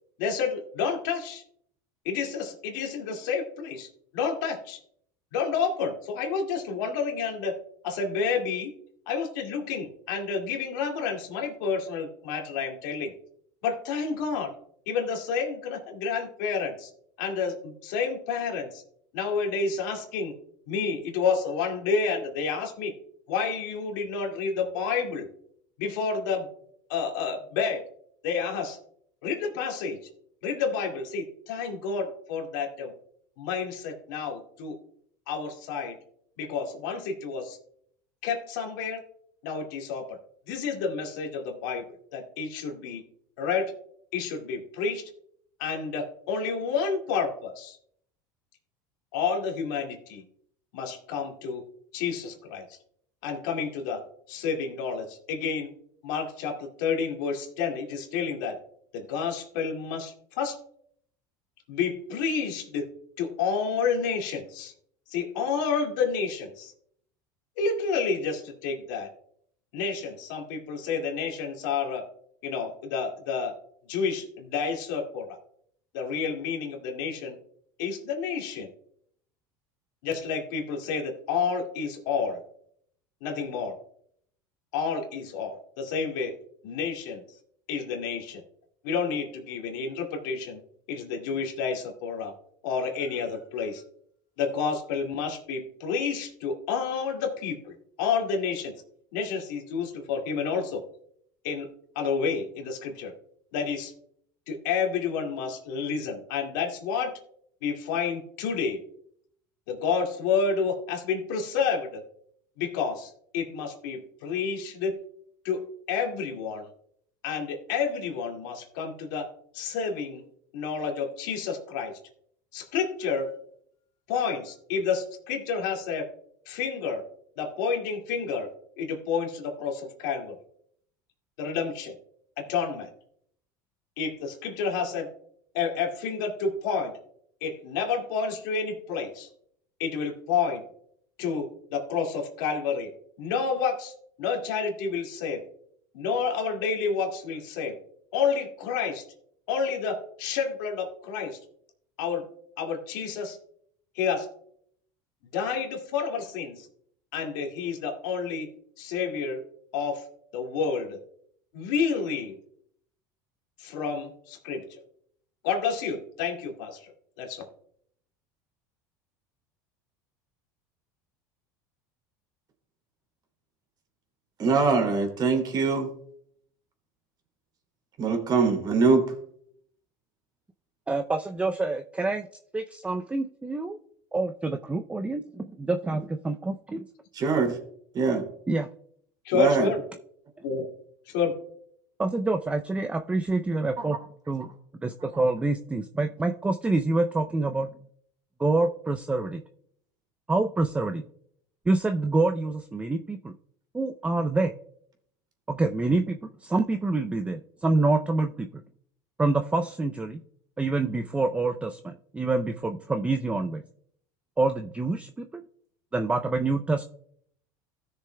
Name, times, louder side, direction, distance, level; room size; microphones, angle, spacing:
voice 1, 0.2-1.4 2.0-4.8 5.3-7.6 7.8-8.7 9.1-13.1 13.6-14.5 14.9-16.9 17.2-18.8 19.1-20.3 20.7-22.9 23.3-25.3 25.8-26.5 26.9-27.8 28.2-28.8 29.2-30.0 30.4-32.9 33.4-34.8 35.3-36.0 36.4-37.6 38.2-39.0 39.4-40.2 40.5-43.0 43.4-43.7 44.1-45.1 45.6-47.8 49.1-50.2 50.7-51.6 51.9-52.7 53.2-54.0 54.3-55.7 56.0-58.6 58.9-60.6 61.7-62.8 63.2-64.7 65.1-66.7 67.6-69.1 69.7-72.0 72.4-73.5 73.9-75.4 75.9-77.4 77.8-78.7 80.0-82.4 83.2-83.8 84.7-86.3 86.6-87.2 87.7-88.4 88.8-90.6 90.9-92.3 92.6-93.8 94.4-98.7 99.1-100.8 101.4-101.7 102.0-103.1 103.5-103.9 104.5-107.1 107.6-108.8 109.7-112.0 112.6-115.0 115.4-116.7 117.2-119.3 119.5-120.2 120.5-122.0 122.5-123.3 124.1-126.1 126.5-127.0 127.4-128.5 128.8-130.3 131.4-131.9 132.4-132.9 134.0-135.1 135.5-136.9 137.4-139.3 139.8-140.6 141.2-142.9 143.2-145.4 145.9-147.8 148.1-149.0 149.5-151.4 152.0-152.3 152.6-153.4 153.9-154.3 155.3-156.7 157.1-158.5 158.8-159.4 159.7-160.0 160.3-161.0 161.5-162.4 163.6-164.6 165.4-166.9 167.2-167.5 189.2-189.8 190.4-190.6 191.1-191.3, left 5 dB, 75° left, 2.3 m, -29 dB
voice 2, 174.4-175.9 178.0-179.0 187.1-187.6 187.9-188.2 189.3-189.7 193.8-193.9, right 4 dB, 40° right, 2.7 m, -23 dB
voice 3, 180.9-182.3 182.5-183.8 184.1-186.8 188.5-188.7 192.0-194.0 194.3-194.5 194.8-197.7 198.4-199.4 200.3-201.0 201.7-203.3 203.7-204.5 205.5-208.5 209.2-210.2 210.6-213.6 214.4-215.4 215.9-216.8, right 2 dB, 10° right, 0.5 m, -26 dB
16.5 x 6.6 x 2.3 m
supercardioid pair, 95°, 10 cm